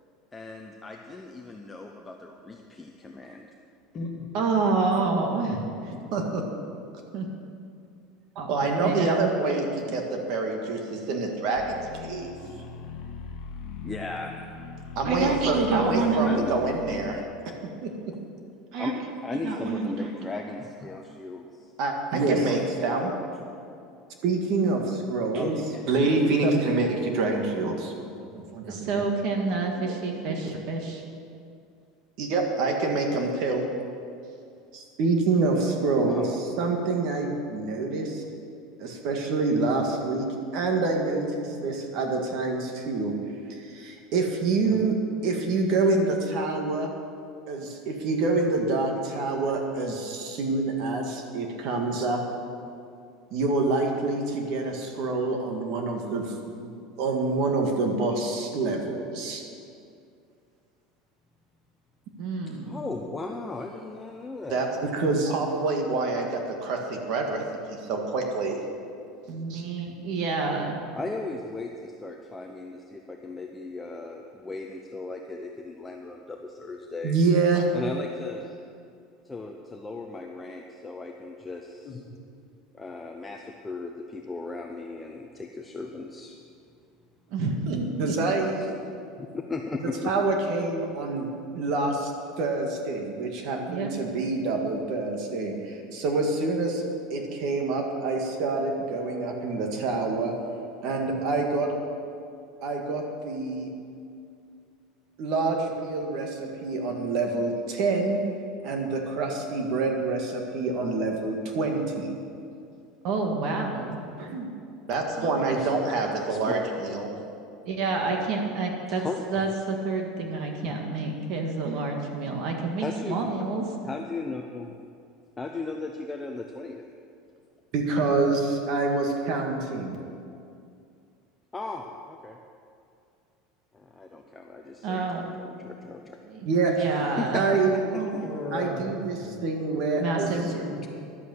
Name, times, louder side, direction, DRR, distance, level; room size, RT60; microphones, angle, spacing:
voice 1, 0.3-3.5 13.8-14.4 16.2-16.6 18.8-21.7 22.4-22.7 25.3-25.8 35.9-36.4 44.6-44.9 62.6-64.8 70.9-77.2 77.7-78.6 79.3-82.0 82.7-86.4 89.2-90.1 116.4-116.6 118.9-119.2 122.8-123.4 123.8-124.8 125.4-126.8 129.2-129.3 131.5-132.4 133.7-136.2 136.8-138.2 139.2-139.4, left 3 dB, 10° left, 2 dB, 0.6 m, -37 dB
voice 2, 4.3-6.4 7.1-7.3 8.4-12.3 15.0-17.5 17.8-17.9 18.7-18.9 19.3-20.1 21.8-23.1 24.2-25.6 25.9-31.0 32.2-33.6 34.7-38.2 38.8-40.3 40.5-43.1 43.5-45.0 45.2-46.9 47.5-52.2 53.3-56.7 57.0-59.4 62.2-62.7 64.5-67.4 67.7-68.6 69.3-70.8 77.0-77.7 87.3-88.7 90.0-91.3 91.5-92.1 92.4-96.8 97.1-100.3 100.8-101.7 102.6-103.7 105.2-108.2 108.6-112.1 113.0-114.5 114.9-117.2 117.6-119.0 119.3-123.7 127.7-130.0 134.8-135.2 136.3-140.4, right 3 dB, 50° right, 2 dB, 1.8 m, -27 dB
sound 1, 11.5-16.9, left 5 dB, 50° left, 1.2 m, -40 dB
voice 3, 115.4-115.7 116.3-116.4 138.2-138.9 140.3-140.9, left 3 dB, 30° left, -1 dB, 2.1 m, -35 dB
11.5 x 8.2 x 7.8 m, 2.4 s
cardioid pair, 155°, 0 cm